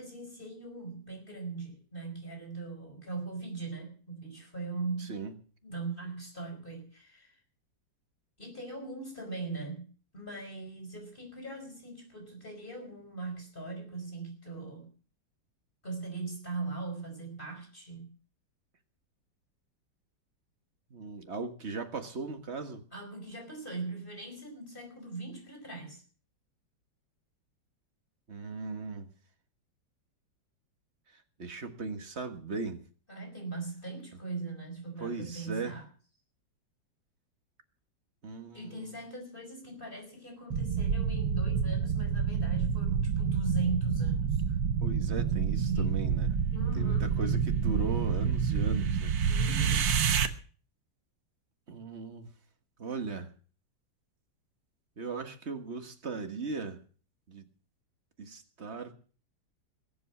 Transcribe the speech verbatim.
presenciei um bem grande, né? Que era do, que é o Covid, né? O Covid foi um, Sim. um marco histórico aí. E tem alguns também, né? Mas eu fiquei curiosa, assim, tipo, tu teria algum marco histórico, assim, que tu gostaria de estar lá ou fazer parte? Hum, algo que já passou, no caso? Algo que já passou, de preferência do século vinte para trás. Hum, deixa eu pensar bem. Ah, tem bastante coisa, né? Tipo, para pra Pois é. pensar. E tem Hum, certas coisas que parece que aconteceram em dois anos, mas na verdade foram, tipo, duzentos anos. pois é, tem isso também, né? Tem muita Uhum, coisa que durou anos e anos, né? uhum. Hum, olha, eu acho que eu gostaria de estar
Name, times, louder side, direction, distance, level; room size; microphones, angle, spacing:
voice 1, 0.0-5.2 5.6-7.4 8.4-9.8 10.1-14.9 15.8-18.2 22.9-26.0 33.1-35.9 38.5-44.6 45.6-46.0 46.5-47.1 49.3-49.9, right 3 dB, 25° left, 5.2 m, -40 dB
voice 2, 5.0-5.3 20.9-22.8 28.3-29.1 31.1-32.8 35.0-35.7 38.2-38.9 44.8-46.3 46.8-49.1 51.7-52.3 52.8-53.3 55.0-56.8 57.3-57.4 58.2-59.0, right 4 dB, 35° right, 1.7 m, -38 dB
sound 1, 40.5-50.3, right 7 dB, 75° right, 1.8 m, -28 dB
21.5 x 8.0 x 7.1 m
omnidirectional pair, 2.0 m